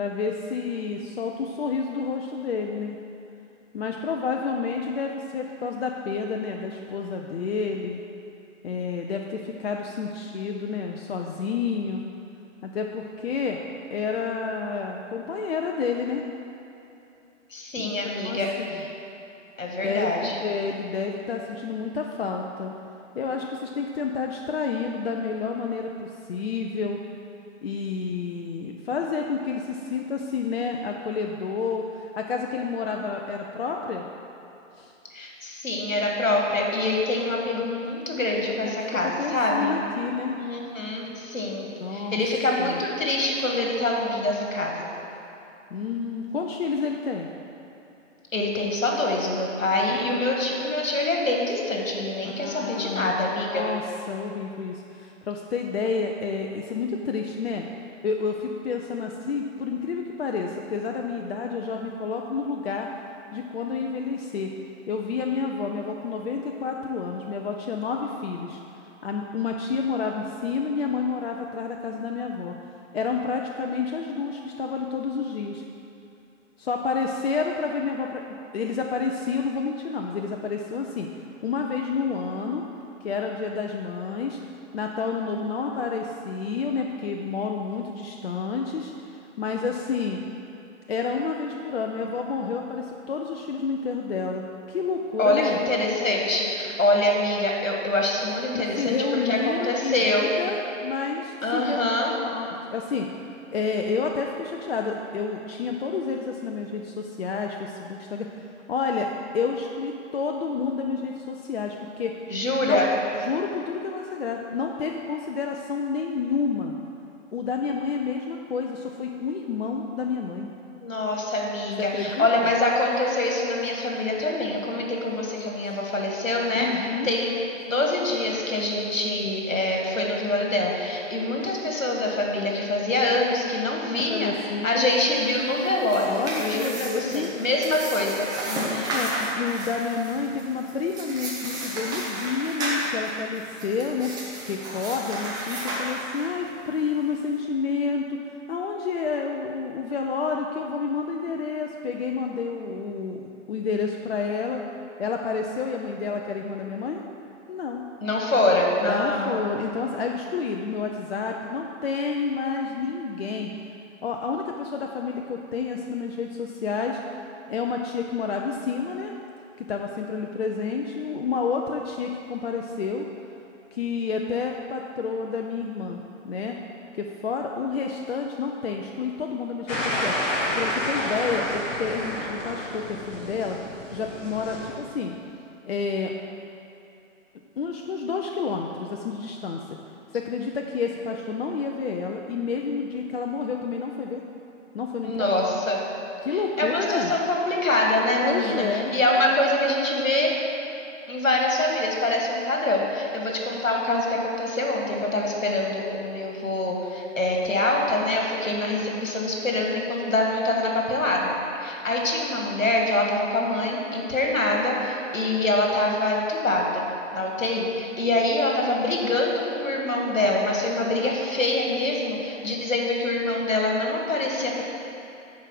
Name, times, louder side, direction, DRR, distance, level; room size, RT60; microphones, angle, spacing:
voice 1, 0.0-3.0 3.7-8.0 8.6-12.0 12.6-13.6 13.9-16.3 17.8-18.7 19.8-22.7 23.1-27.0 27.6-34.0 34.8-34.9 38.6-38.7 39.0-40.4 41.6-42.2 42.6-42.8 45.7-47.3 52.2-53.1 53.5-57.6 58.0-62.9 63.3-64.5 64.9-68.6 69.0-72.5 72.9-75.6 76.6-78.2 78.5-81.1 81.4-82.6 83.0-84.4 84.7-90.2 90.9-95.6 98.8-103.1 103.5-108.3 108.7-112.1 112.7-112.8 113.1-116.7 117.3-120.5 121.8-122.5 125.6-125.7 126.6-127.1 134.1-134.9 136.1-137.3 138.9-144.1 144.4-148.2 148.5-154.6 155.0-157.0 157.5-157.8 158.8-163.5 164.0-167.0 167.5-169.1 169.6-173.1 173.7-176.6 176.9-180.2 180.5-183.6 183.9-185.1 185.7-186.1 187.6-189.6 190.1-194.2 194.7-195.3 196.2-197.1 198.2-198.9, left 5 dB, 50° left, 2 dB, 0.6 m, -29 dB
voice 2, 17.5-18.9 19.6-20.4 35.1-39.8 40.4-44.9 48.3-53.7 95.2-100.4 101.4-102.1 112.3-112.9 120.8-138.9 158.0-159.5 195.0-195.8 196.6-200.3 201.1-211.3 211.6-216.8 217.1-224.6, left 2 dB, 80° left, 0 dB, 1.8 m, -25 dB
sound 1, 135.6-146.5, right 1 dB, 10° right, 1.1 m, -33 dB
sound 2, 179.7-184.8, left 1 dB, 10° left, 0.4 m, -29 dB
9.7 x 4.8 x 6.2 m, 2.8 s
figure-of-eight pair, 130°, 39 cm